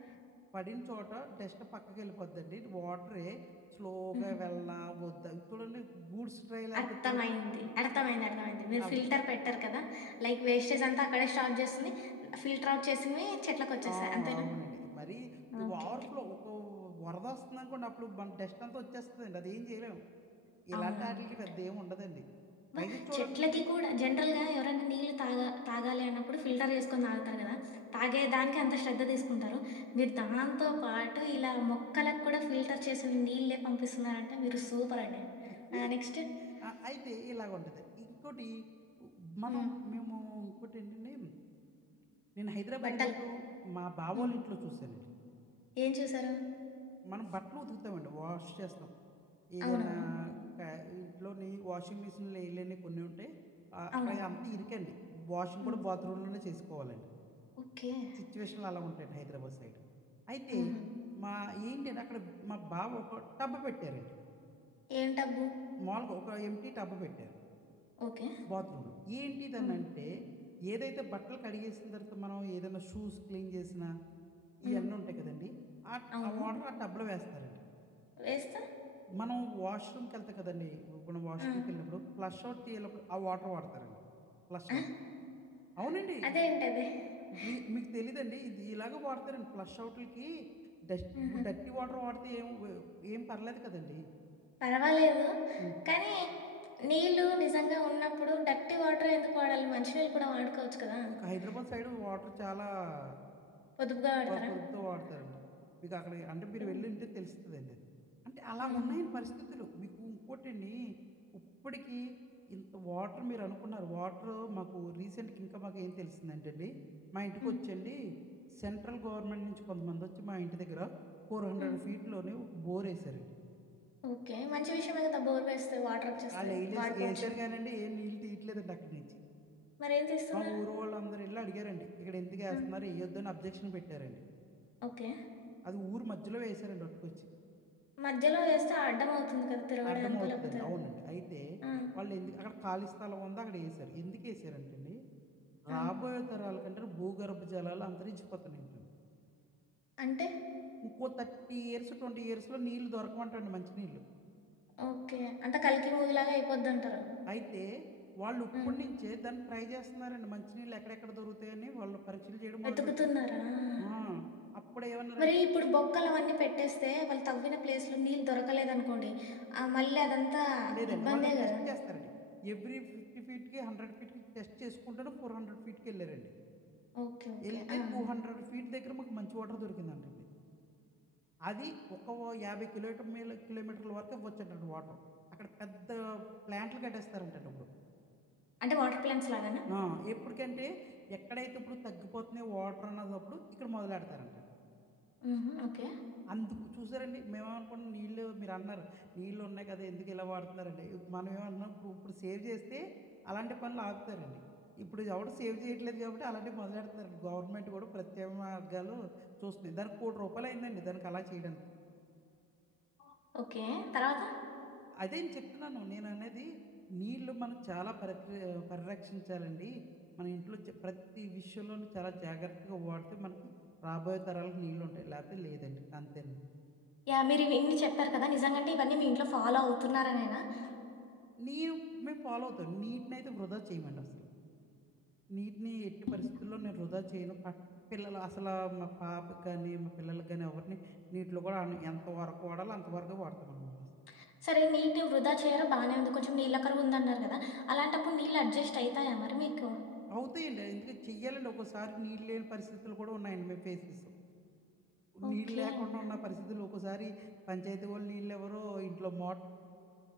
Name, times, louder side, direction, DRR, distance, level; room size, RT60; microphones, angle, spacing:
voice 1, 0.5-3.4 3.7-7.2 8.8-9.0 13.8-20.0 20.7-22.2 22.7-23.6 35.4-35.9 36.4-38.6 39.0-41.3 42.4-45.1 47.0-48.7 49.5-53.3 53.7-57.1 58.1-59.8 60.3-60.7 61.2-64.1 65.8-67.3 68.5-70.2 70.6-74.0 74.6-75.5 75.8-77.6 79.1-84.0 84.5-84.8 85.8-86.4 87.3-90.5 90.9-94.1 95.6-95.7 101.0-103.1 104.3-105.4 105.8-107.8 108.2-110.9 111.6-112.1 112.5-116.8 117.1-118.1 118.5-120.9 121.3-123.3 126.3-129.0 130.3-134.2 135.6-137.1 139.8-141.6 141.9-145.0 145.6-148.8 150.8-154.0 157.3-157.8 158.1-162.9 163.8-164.2 164.5-165.3 170.7-172.1 172.4-176.3 177.4-180.2 181.4-185.0 185.4-187.6 189.7-194.4 196.3-202.9 203.2-204.4 204.8-209.1 209.4-211.6 214.9-216.6 216.9-219.8 220.2-223.4 223.8-226.4 231.4-234.2 235.3-237.5 237.9-243.9 250.1-254.0 255.1-259.3, right 2 dB, 5° right, 5 dB, 0.7 m, -43 dB
voice 2, 6.7-14.4 15.5-15.9 20.7-21.2 22.7-27.6 27.9-36.3 39.5-39.7 42.8-43.1 44.1-44.4 45.8-46.4 49.6-50.1 53.9-54.3 55.6-55.8 57.6-58.2 60.5-60.8 64.9-65.5 68.0-68.4 69.6-69.8 74.6-74.9 76.1-76.5 78.2-78.7 81.4-81.7 84.7-84.9 86.2-87.6 91.2-91.5 94.6-96.3 96.8-101.1 103.8-104.5 106.6-106.9 108.6-109.0 117.4-117.6 121.6-121.8 124.0-127.3 129.8-130.6 132.5-132.7 134.8-135.2 138.0-140.7 141.6-141.9 145.7-145.9 150.0-150.4 154.8-157.0 158.5-158.7 162.6-163.9 165.2-171.6 176.9-178.1 188.6-189.6 195.2-196.0 213.0-214.3 227.1-230.7 236.1-236.3 244.1-249.8 255.2-256.0, left 4 dB, 75° left, 4 dB, 1.7 m, -34 dB
22.0 x 9.0 x 5.2 m, 2.7 s
cardioid pair, 135°, 39 cm